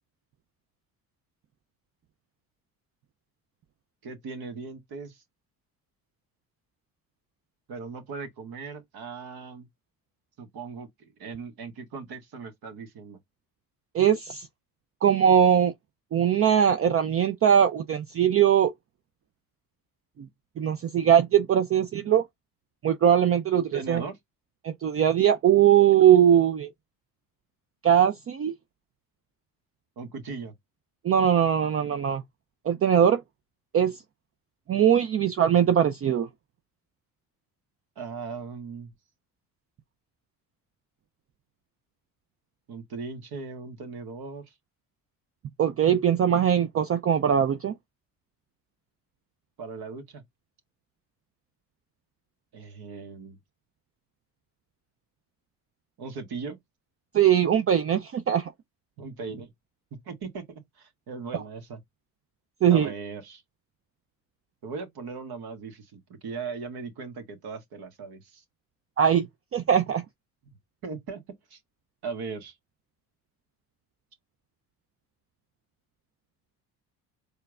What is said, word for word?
que tiene dientes, pero no puede comer. Ah, supongo que ¿en, en qué contexto lo estás diciendo? Es como una herramienta, utensilio, no sé si gadget, por así decirlo. Muy probablemente lo utilices ¿Tenedor? en tu día a día. Uy, casi. Un cuchillo. No, no, no, no, no, no, no. El tenedor es muy visualmente parecido. Ah, un trinche, un tenedor. Ok, piensa más en cosas como para la ducha. Para la ducha. Eh, un cepillo, Sí, un peine. un peine. Es buena esa. A Sí, ver, te voy a poner una más difícil, porque ya, ya me di cuenta que todas te las sabes. ay. A ver,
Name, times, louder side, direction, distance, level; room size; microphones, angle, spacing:
voice 1, 4.0-5.2 7.7-9.7 10.4-13.2 23.5-24.2 30.0-30.5 37.9-38.9 42.7-44.5 49.6-50.2 52.5-53.4 56.0-56.6 59.0-59.5 60.0-60.4 60.8-61.8 62.7-63.4 64.6-68.4 70.8-71.2 71.5-71.6 72.0-72.5, right 5 dB, 60° right, 1.6 m, -38 dB
voice 2, 13.9-14.5 15.0-15.7 16.1-18.7 20.6-22.2 22.8-24.0 24.6-26.7 27.8-28.5 31.0-32.2 32.7-33.2 33.7-34.0 34.7-36.3 45.6-47.7 57.1-58.5 62.6-62.9 69.0-69.3 69.5-70.0, right 9 dB, 35° right, 0.5 m, -21 dB
4.4 x 3.3 x 2.4 m
supercardioid pair, 65°, 42 cm